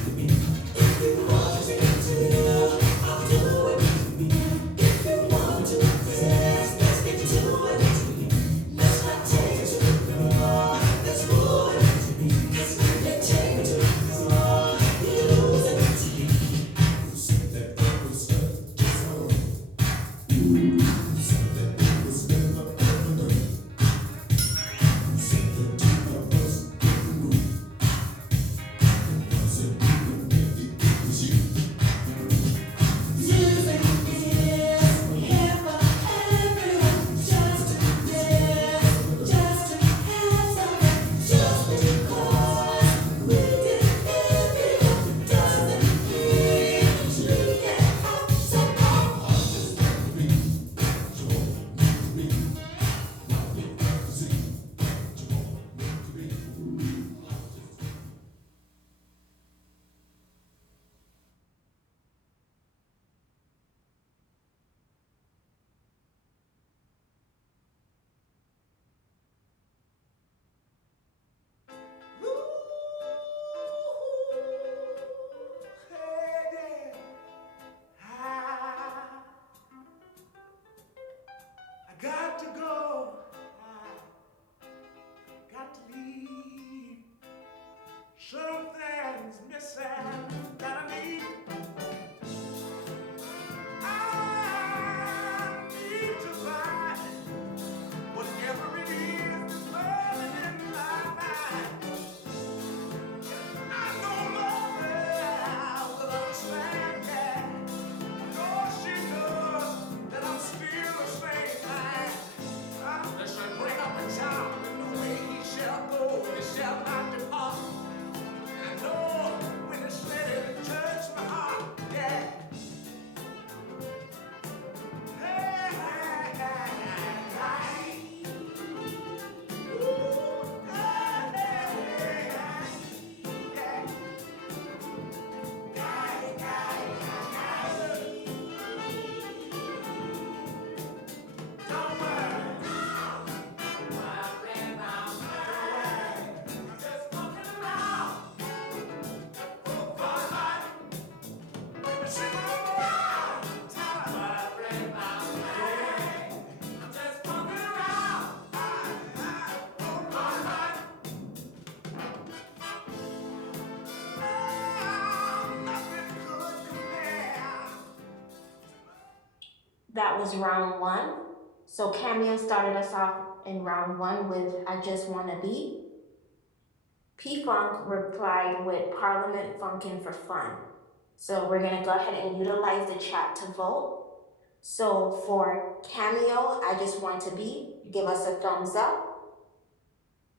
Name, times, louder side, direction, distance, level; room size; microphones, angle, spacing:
voice 1, 0.0-19.5 19.8-58.0, equal, 25° right, 0.8 m, -23 dB
voice 2, 71.7-84.1 84.6-87.0 87.2-169.2, left 2 dB, 70° left, 0.5 m, -34 dB
voice 3, 169.9-171.2 171.7-173.1 173.4-175.7 177.2-180.6 181.2-183.8 184.6-185.6 185.9-187.6 187.9-188.9, equal, 15° left, 0.4 m, -28 dB
3.0 x 2.2 x 3.3 m
head